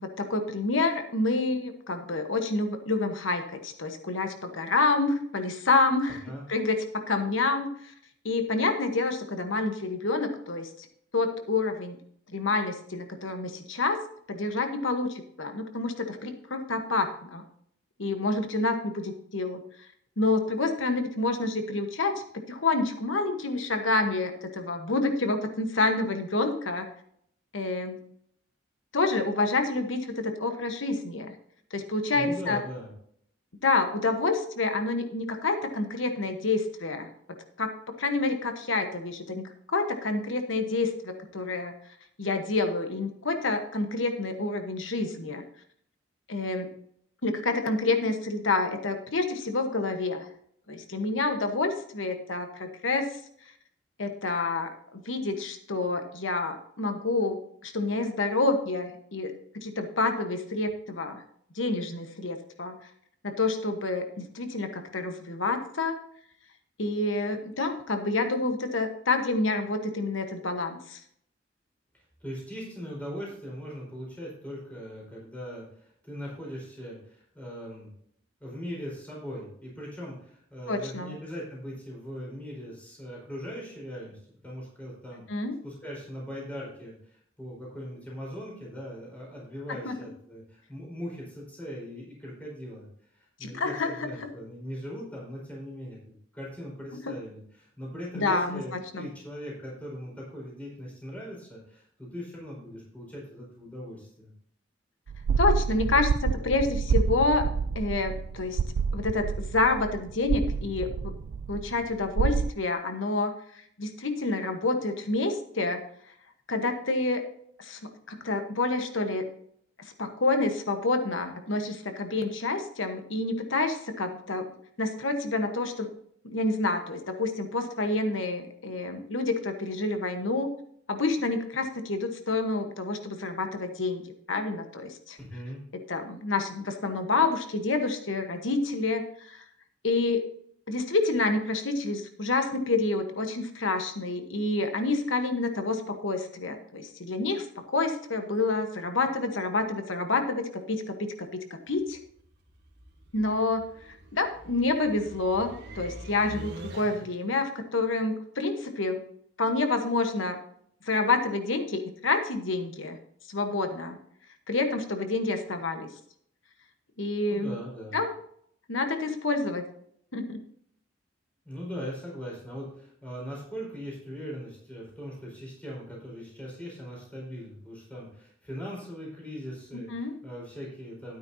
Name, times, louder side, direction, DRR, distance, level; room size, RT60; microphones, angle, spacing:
voice 1, 0.0-6.2 6.5-7.9 8.2-10.7 11.1-12.0 12.3-14.0 14.3-17.4 18.0-19.6 20.2-26.9 27.5-28.0 28.9-31.3 31.7-32.6 33.6-37.1 37.6-41.7 42.2-45.4 46.3-46.7 47.2-50.3 50.7-53.1 54.0-61.2 61.5-62.8 63.2-65.9 66.8-71.0 80.7-81.1 85.3-85.6 89.8-89.9 93.4-94.1 97.0-97.1 98.1-99.1 105.4-107.5 107.7-108.6 108.9-110.9 111.5-113.3 113.8-115.8 116.5-117.2 117.6-117.8 118.1-119.3 120.0-124.5 124.8-125.9 126.2-130.5 130.9-134.0 134.3-135.2 135.7-139.4 139.8-140.3 140.7-152.0 153.1-153.6 154.1-159.0 159.4-160.4 160.8-163.0 163.3-164.0 164.5-165.9 167.0-167.5 167.9-168.1 168.7-169.6 170.1-170.4 179.7-180.2, left 3 dB, 85° left, 6 dB, 1.2 m, -28 dB
voice 2, 32.1-32.9 72.2-77.9 78.4-84.2 84.4-85.2 85.6-92.9 93.1-104.3 135.2-135.6 167.3-168.0 171.4-181.2, equal, 10° left, -4 dB, 4.5 m, -40 dB
sound 1, 105.1-112.5, right 5 dB, 85° right, 0.4 m, -28 dB
sound 2, 151.7-157.4, right 1 dB, 60° right, 1.5 m, -45 dB
12.0 x 9.3 x 2.8 m, 0.67 s
head